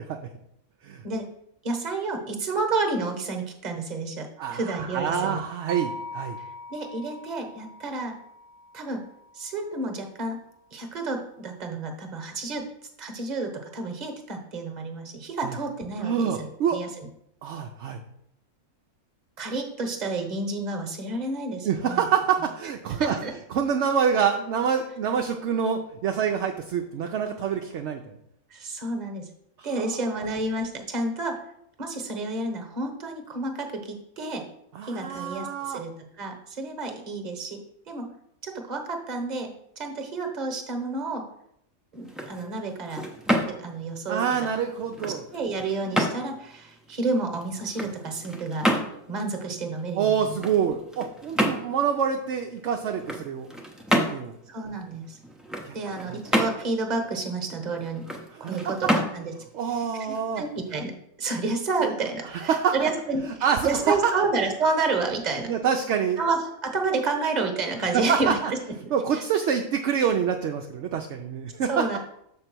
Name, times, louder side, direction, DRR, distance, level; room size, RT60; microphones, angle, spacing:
voice 1, 1.6-5.4 6.7-8.1 8.7-9.0 9.3-10.4 10.7-12.7 13.0-17.1 19.4-22.1 23.0-23.3 28.5-29.3 29.6-31.3 31.8-34.4 34.8-37.6 37.9-38.1 38.4-39.5 39.8-41.2 41.9-43.0 43.4-44.5 45.0-48.7 49.1-50.4 54.5-55.2 55.7-58.0 58.4-59.3 59.7-60.9 61.2-65.5 66.2-68.6 69.1-69.2 71.7-72.0, right 3 dB, 35° right, 4 dB, 1.1 m, -30 dB
voice 2, 4.4-6.4 15.4-15.6 16.0-16.8 17.4-18.0 21.6-23.2 23.5-28.2 29.6-29.7 34.7-35.8 44.1-45.2 50.0-53.5 53.9-54.3 55.7-55.8 56.1-56.2 58.3-58.9 59.5-60.4 62.3-62.9 63.4-64.1 65.5-66.2 67.9-68.5 68.9-71.8, right 7 dB, 65° right, 4 dB, 0.8 m, -26 dB
sound 1, 5.7-9.9, equal, 80° right, 1.1 m, -42 dB
sound 2, 41.9-60.8, equal, ahead, 0.4 m, -31 dB
6.6 x 3.6 x 6.0 m, 0.76 s
omnidirectional pair, 1.5 m